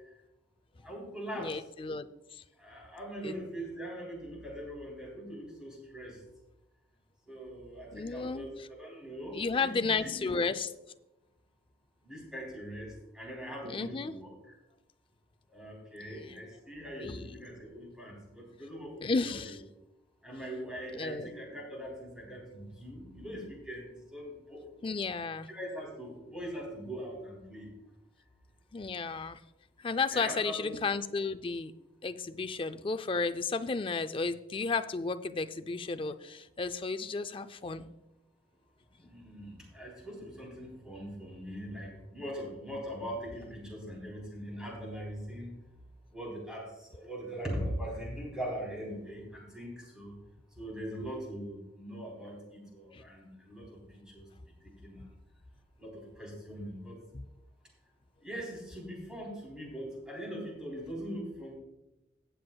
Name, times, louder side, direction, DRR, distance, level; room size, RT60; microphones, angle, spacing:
voice 1, 0.8-1.6 2.6-6.2 7.3-10.4 12.0-14.6 15.5-19.5 20.2-24.6 25.5-27.7 30.1-30.7 39.0-45.5 46.1-50.1 50.6-53.8 54.1-54.2 54.8-55.0 55.8-57.0 58.2-61.6, equal, 5° right, -2 dB, 3.4 m, -41 dB
voice 2, 1.3-2.4 3.2-3.3 7.9-8.7 9.3-10.7 13.7-14.1 16.0-16.4 17.0-17.4 19.0-19.6 20.9-21.3 24.8-25.5 28.7-29.4 29.8-31.7 32.0-37.9 52.9-53.0 57.1-57.3, left 4 dB, 30° left, 11 dB, 0.4 m, -33 dB
17.0 x 7.8 x 2.3 m, 0.96 s
head